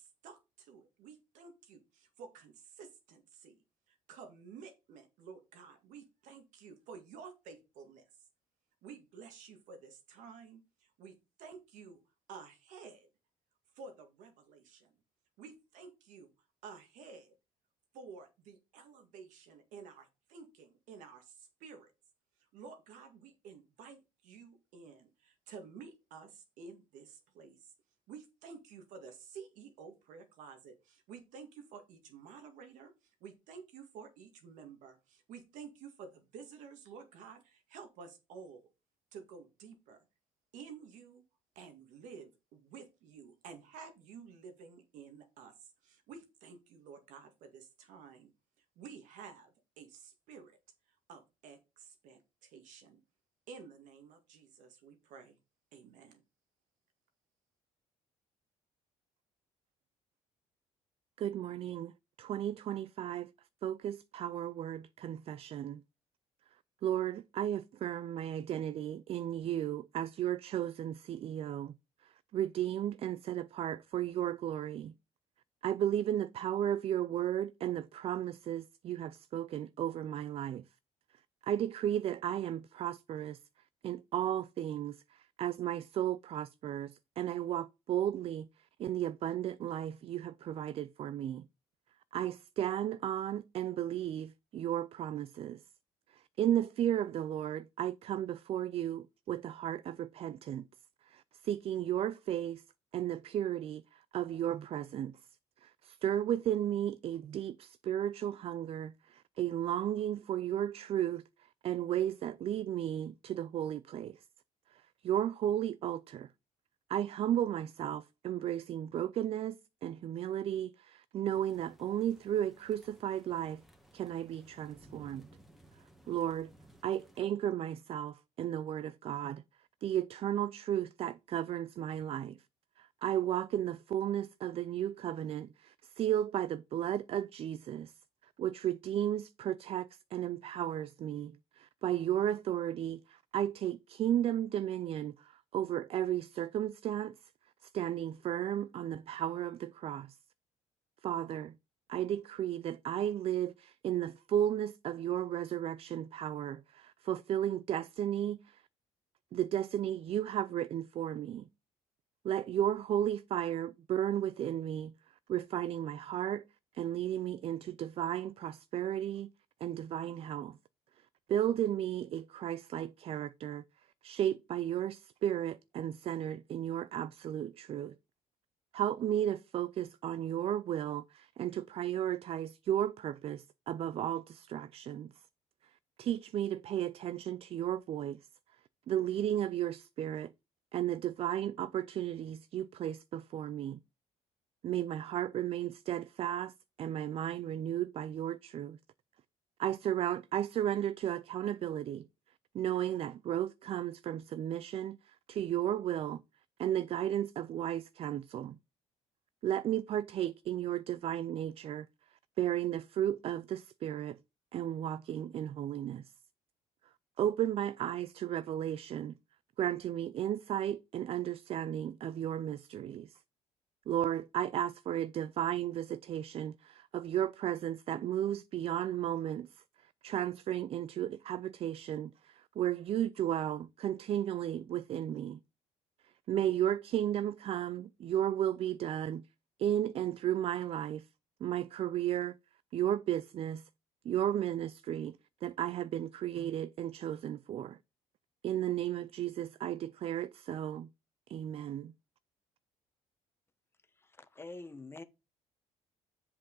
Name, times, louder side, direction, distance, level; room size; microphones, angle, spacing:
voice 1, 0.0-3.6 3.9-8.1 8.8-12.0 12.3-13.1 13.8-14.9 15.4-16.3 16.6-17.3 17.9-21.9 22.5-27.7 28.1-32.9 33.2-38.7 39.1-40.1 40.5-41.2 41.6-48.3 48.6-50.6 51.1-53.0 53.5-55.4 55.7-56.2, right 6 dB, 85° right, 2.0 m, -52 dB
voice 2, 61.2-61.9 62.2-63.3 63.6-65.8 66.8-71.7 72.0-74.9 75.6-80.6 81.4-83.4 83.8-88.5 88.8-91.4 92.1-95.6 96.1-100.7 101.1-102.6 102.9-105.2 105.6-111.2 111.6-114.2 114.7-116.3 116.9-123.6 123.9-125.3 126.1-126.5 126.8-129.4 129.8-132.4 132.8-137.9 138.4-147.2 147.6-150.2 151.0-151.6 151.9-158.6 159.3-161.5 162.2-164.9 165.3-166.4 166.7-169.3 169.6-170.6 171.3-173.6 174.0-177.9 178.7-185.1 186.0-188.2 188.9-190.3 190.7-193.8 194.6-198.8 199.6-202.1 202.5-206.2 206.6-208.6 209.4-211.9 212.4-214.2 214.5-216.1 217.2-219.2 219.6-223.2 223.9-235.4 236.3-239.3 239.6-241.1 241.4-242.4 242.7-243.7 244.0-247.8 248.4-250.9 251.3-251.9, right 11 dB, 50° right, 0.4 m, -34 dB
sound 1, 121.3-127.2, right 1 dB, ahead, 1.6 m, -60 dB
voice 3, 253.9-255.0, left 2 dB, 20° left, 1.0 m, -47 dB
7.8 x 6.7 x 4.0 m
cardioid pair, 105°, 13 cm